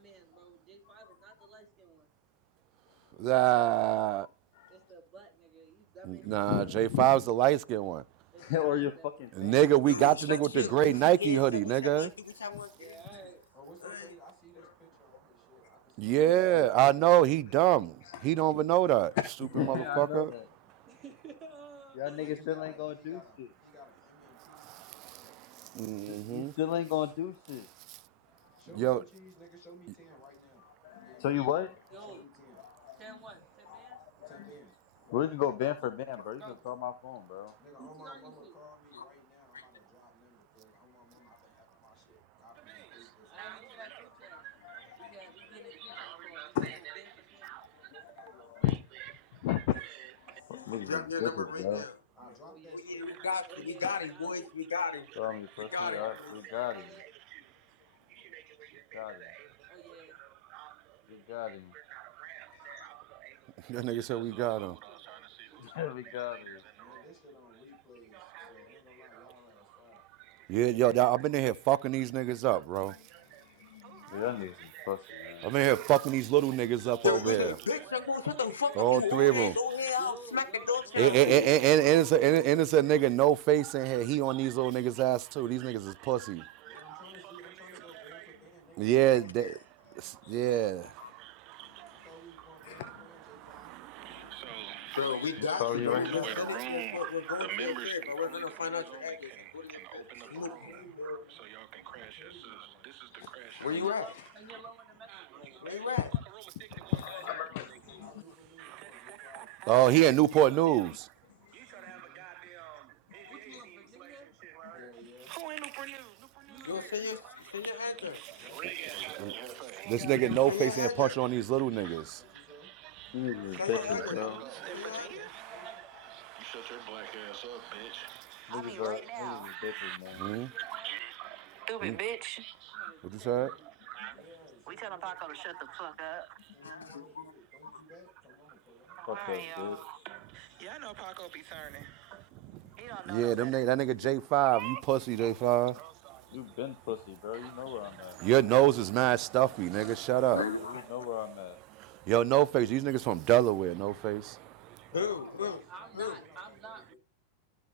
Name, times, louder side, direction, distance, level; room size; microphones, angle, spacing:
voice 1, 0.0-2.1 4.7-6.8 8.3-9.2 12.8-13.4 19.5-20.1 20.9-22.4 24.8-24.9 31.9-32.2 33.0-34.0 36.4-36.6 37.8-38.5 43.2-44.4 45.0-47.5 52.4-52.8 53.5-54.5 55.7-56.1 56.6-57.0 59.7-60.3 62.9-63.0 63.3-63.9 64.5-65.7 66.6-67.0 80.0-83.0 91.7-91.8 100.2-100.4 103.6-105.7 113.3-114.4 116.5-117.5 123.0-123.5 124.0-124.1 124.4-125.0 125.4-125.8 130.0-131.7 132.7-133.7 149.7-150.1 155.7-157.0, right 4 dB, 25° right, 2.4 m, -52 dB
voice 2, 3.2-4.3 6.1-8.0 9.4-12.1 16.0-19.1 19.7-20.3 25.0-25.2 25.7-26.5 28.8-29.0 43.4-43.5 46.0-46.5 47.4-47.7 57.3-57.4 58.3-58.4 58.9-59.4 60.5-60.7 61.9-63.3 63.6-65.5 70.5-73.0 73.9-74.2 75.4-77.5 78.8-79.5 81.0-86.7 88.8-89.5 90.0-91.9 94.0-95.0 96.2-97.9 99.7-100.3 101.7-102.1 102.9-103.7 105.7-105.8 106.7-106.9 109.3-111.1 111.5-112.8 113.1-113.3 114.4-114.7 115.3-116.1 118.6-119.5 119.9-122.2 123.5-123.6 124.4-124.7 126.4-133.5 133.9-134.1 134.8-136.3 139.1-139.8 140.3-146.2 148.2-150.4 151.8-154.7, right 14 dB, 40° right, 0.4 m, -28 dB
voice 3, 6.5-7.2 8.4-9.6 12.5-12.6 18.0-18.2 19.2-20.5 22.0-23.5 26.1-27.7 30.8-32.0 32.8-33.0 33.7-34.5 35.1-37.5 44.3-45.2 45.6-46.1 46.5-46.8 47.9-48.8 49.4-51.8 53.8-53.9 55.2-56.9 58.9-59.3 61.1-61.7 62.5-62.9 65.6-66.6 68.4-68.7 73.2-75.5 89.1-89.2 90.0-90.5 92.6-92.9 94.1-95.0 95.4-96.4 103.1-103.7 104.1-104.3 106.9-108.1 111.4-111.8 113.2-113.6 118.4-118.5 120.0-120.4 121.7-122.0 123.1-124.4 128.4-130.3 134.0-134.1 139.1-139.8 140.5-140.7 146.3-148.2 150.6-151.6, left 12 dB, 50° left, 0.6 m, -36 dB
voice 4, 9.9-13.0 13.8-14.0 38.9-39.0 39.5-39.6 50.5-51.9 52.7-55.1 55.7-56.3 77.0-81.5 89.4-89.5 90.5-91.1 95.0-100.7 101.0-101.2 101.8-101.9 103.6-104.1 105.6-106.1 116.7-117.2 117.5-118.2 120.5-121.2 123.6-124.3 124.7-125.2 136.6-137.1 143.0-143.2 150.3-150.8 154.9-155.6 155.9-156.2, left 5 dB, 70° left, 0.9 m, -34 dB
voice 5, 13.5-16.8 22.2-27.0 28.6-30.7 30.9-31.6 32.0-32.6 34.2-34.8 37.5-43.8 52.2-53.4 66.8-70.0 86.6-89.6 91.9-93.8 100.1-101.5 101.8-102.9 107.1-107.5 107.8-109.6 111.7-112.5 114.7-115.6 117.9-118.1 118.4-119.9 122.2-122.9 124.5-126.4 133.1-135.6 136.5-139.8 154.9-157.0, equal, 20° left, 6.2 m, -56 dB
12.5 x 6.2 x 2.7 m
figure-of-eight pair, 90°, 0 cm